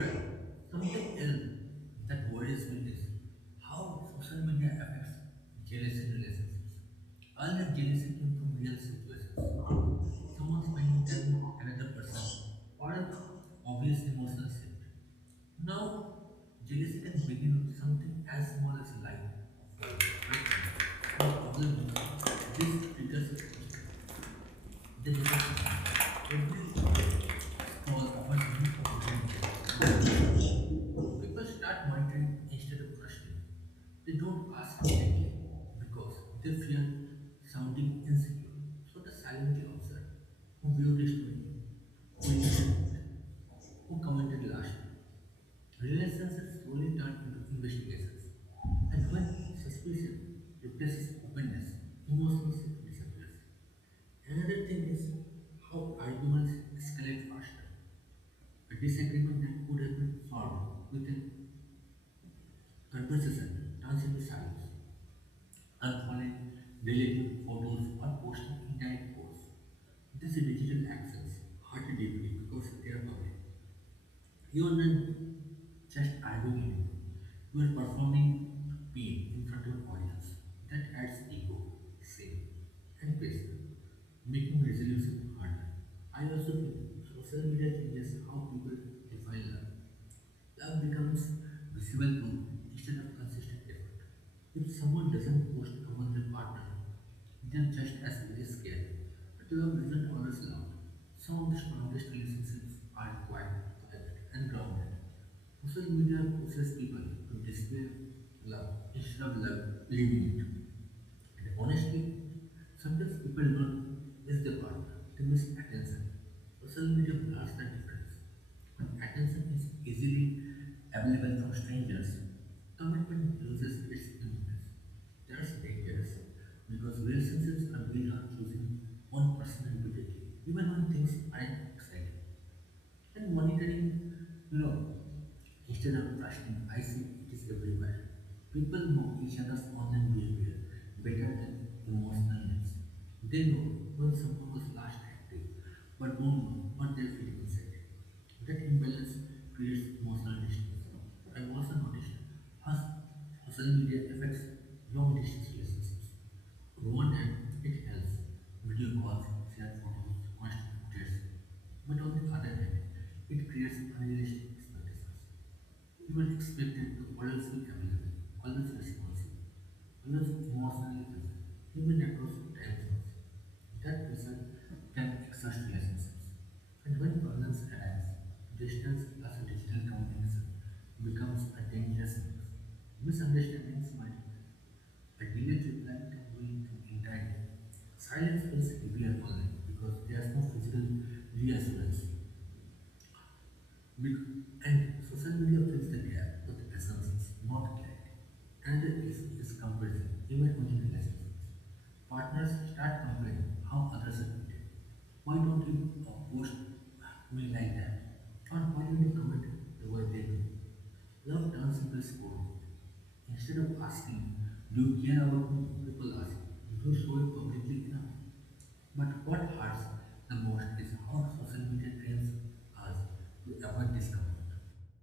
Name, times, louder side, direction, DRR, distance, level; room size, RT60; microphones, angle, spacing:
voice 1, 0.0-9.4 10.2-12.4 12.8-26.8 27.3-29.8 31.4-35.1 35.7-37.1 37.4-38.5 38.9-40.0 40.6-41.5 42.2-42.7 43.9-44.7 45.7-48.2 48.9-49.2 49.5-50.2 50.6-51.8 52.0-53.3 54.2-55.1 55.6-57.7 58.7-61.2 62.3-62.5 62.9-64.7 65.8-69.3 70.1-73.3 74.3-75.1 75.9-78.5 78.9-80.3 80.6-81.6 82.0-82.4 83.0-83.5 84.2-85.7 86.1-89.6 90.6-92.4 92.7-93.9 94.5-96.7 97.4-100.7 101.2-105.0 105.6-108.0 108.4-110.6 111.2-112.1 112.5-113.8 114.2-116.1 116.6-118.1 118.6-122.2 122.8-124.6 125.3-128.7 129.1-132.2 133.1-138.0 138.5-141.6 141.8-142.8 143.0-148.1 148.4-152.9 153.3-154.5 154.9-156.1 156.8-158.2 158.6-161.2 161.7-165.2 166.0-169.3 170.0-171.4 171.7-173.1 173.7-176.3 176.8-178.2 178.5-182.4 182.9-184.4 184.7-184.8 185.1-194.3 194.6-208.1 208.4-210.5 210.9-212.9 213.3-222.3 222.7-224.5, right 1 dB, 70° right, 0 dB, 0.8 m, -36 dB
voice 2, 0.7-1.2 9.4-11.2 12.1-12.3 13.1-13.2 25.4-25.6 26.7-26.9 29.3-29.4 29.8-31.3 34.8-35.0 35.4-35.6 42.1-42.7 43.5-43.9 48.5-49.2, equal, 65° left, -2 dB, 1.5 m, -32 dB
sound 1, 19.8-30.2, right 3 dB, 35° right, 0.7 m, -37 dB
8.1 x 3.6 x 4.2 m, 1.4 s
head